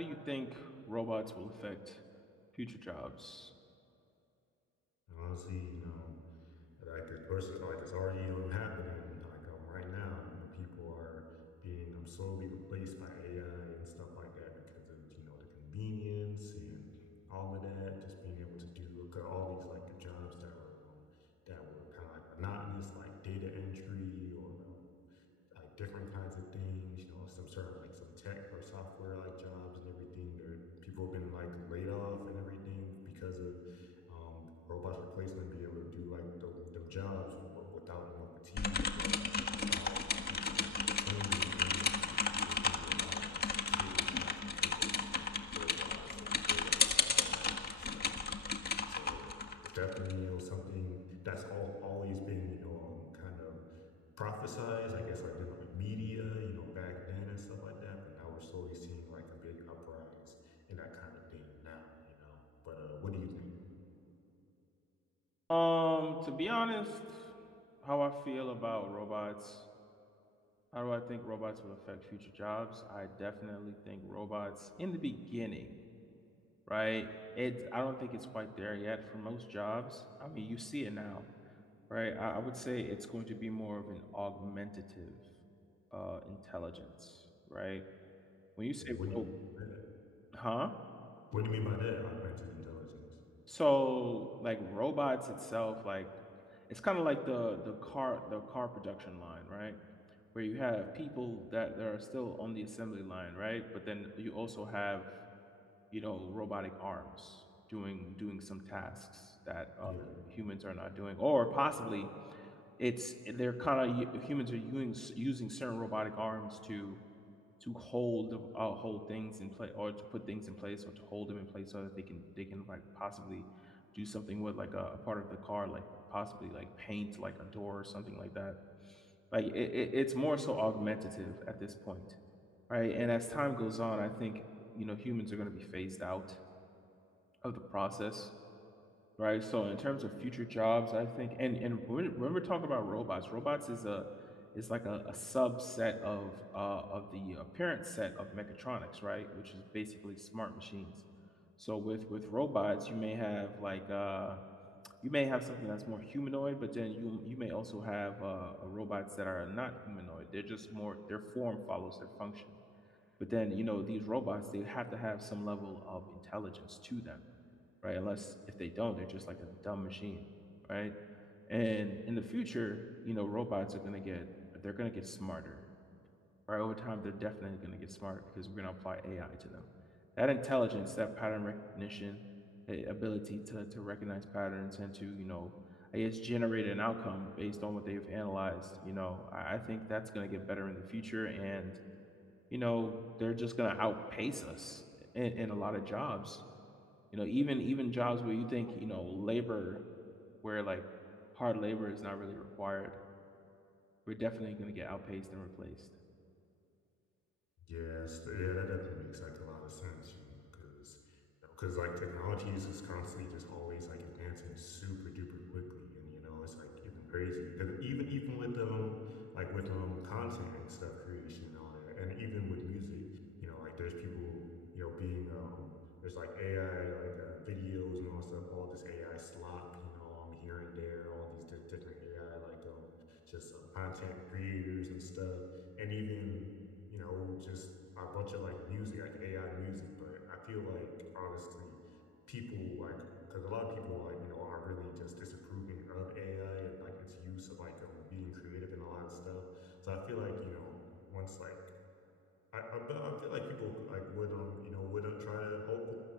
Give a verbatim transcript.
How do you think robots will affect future jobs? Honestly, you know, like this person, like it's already you know, happening. Like um, right now, you know, people are being um, slowly replaced by A I and stuff like that because of you know the convenience and all of that. Just being able to do look at all these like the jobs that were um, that were kind of like monotonous, like data entry or um, like different kinds of things. You know, some sort of like some tech or software like jobs and everything. There, people have been like laid off and everything because of um, robots replacing them, being able to do like the, the jobs without no fatigue. Definitely, you know, something that's all, always been, you know, um, kind of prophesized, I guess, like in the media, you know, back then and stuff like that. But now we're slowly seeing like a big uprise in that kind of thing now, you know. But uh, what do you think? Um, to be honest, how I feel about robots, how do I think robots will affect future jobs? I definitely think robots in the beginning, right? It, I don't think it's quite there yet for most jobs. I mean, you see it now, right? I, I would say it's going to be more of an augmentative uh, intelligence, right? When you say, What do you mean by that? huh? What do you mean by that? Augmented intelligence. So like robots itself, like it's kind of like the the car the car production line, right? Where you have people that, that are still on the assembly line, right? But then you also have, you know, robotic arms doing doing some tasks that uh, Yeah. humans are not doing, or possibly it's they're kind of humans are using using certain robotic arms to to hold uh, hold things in place or to put things in place or to hold them in place so that they can they can like possibly do something with like a, a part of the car, like possibly like paint like a door or something like that. Like it, it, it's more so augmentative at this point, right? And as time goes on, I think, you know, humans are going to be phased out of the process, right? So in terms of future jobs, I think, and and when, when we're talking about robots, robots is a is like a, a subset of uh, of the uh, parent set of mechatronics, right? Which is basically smart machines. So with with robots, you may have like uh, you may have something that's more humanoid, but then you you may also have uh, uh, robots that are not humanoid. They're just more their form follows their function. But then, you know, these robots, they have to have some level of intelligence to them, right? Unless if they don't, they're just like a dumb machine, right? And in the future, you know, robots are gonna get they're gonna get smarter, right? Over time, they're definitely gonna get smarter because we're gonna apply A I to them. That intelligence, that pattern recognition, the ability to to recognize patterns and to, you know, I guess generate an outcome based on what they've analyzed, you know, I, I think that's gonna get better in the future. And you know, they're just gonna outpace us in, in a lot of jobs. You know, even even jobs where you think, you know, labor, where like hard labor is not really required, we're definitely gonna get outpaced and replaced. Yes, yeah, that definitely makes like a lot of sense, you know, because because like technology is just constantly just always like advancing super duper quickly, and you know it's like even crazy. 'Cause even even with um like with um content and stuff creation and all that, and even with music, you know, like there's people you know being um there's like A I like uh, videos and all stuff, all this A I slop, you know, um here and there, all these di- different A I like um just um, content creators and stuff, and even you know, just a bunch of like music, like A I music. But I feel like honestly, people like because a lot of people like you know are really just disapproving of A I and like its use of like um, being creative and a lot of stuff. So I feel like you know once like I, I, but I feel like people like would um you know would uh, try to hope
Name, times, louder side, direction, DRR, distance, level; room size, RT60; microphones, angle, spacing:
voice 1, 0.0-2.0 2.6-3.5 65.5-67.3 67.8-69.6 70.7-75.7 76.7-77.1 77.4-81.3 81.9-85.2 85.9-87.2 87.5-87.8 88.6-89.3 90.3-90.8 93.5-96.1 96.7-99.8 100.3-105.0 105.9-107.4 107.7-109.9 110.4-112.4 112.8-117.0 117.6-123.4 123.9-125.8 126.1-128.5 128.9-129.0 129.3-132.1 132.7-134.4 134.7-136.4 137.4-138.3 139.2-144.1 144.5-150.9 151.6-154.4 155.0-162.4 163.2-167.2 167.8-170.2 170.7-170.9 171.5-174.3 174.6-175.6 176.5-179.7 180.2-182.2 182.7-185.5 185.9-191.7 192.5-194.8 195.1-196.4 197.1-199.8 200.4-200.8 201.4-202.9 204.1-205.9, equal, ahead, 4 dB, 1.9 m, -38 dB
voice 2, 5.1-6.2 6.4-11.2 11.6-16.9 17.3-21.1 21.5-25.2 25.5-45.2 45.5-49.3 49.6-53.9 54.2-63.5 88.8-89.1 89.6-89.8 91.3-93.0 109.8-110.2 207.7-223.1 223.4-224.5 224.7-225.8 226.0-236.5 236.9-237.7 237.9-242.0 242.3-250.8 251.1-251.6 252.5-255.9, left 6 dB, 70° left, 6 dB, 3.4 m, -44 dB
sound 1, 38.6-50.1, left 5 dB, 30° left, 1.7 m, -35 dB
30.0 x 22.0 x 8.3 m, 2.8 s
cardioid pair, 90°, 30 cm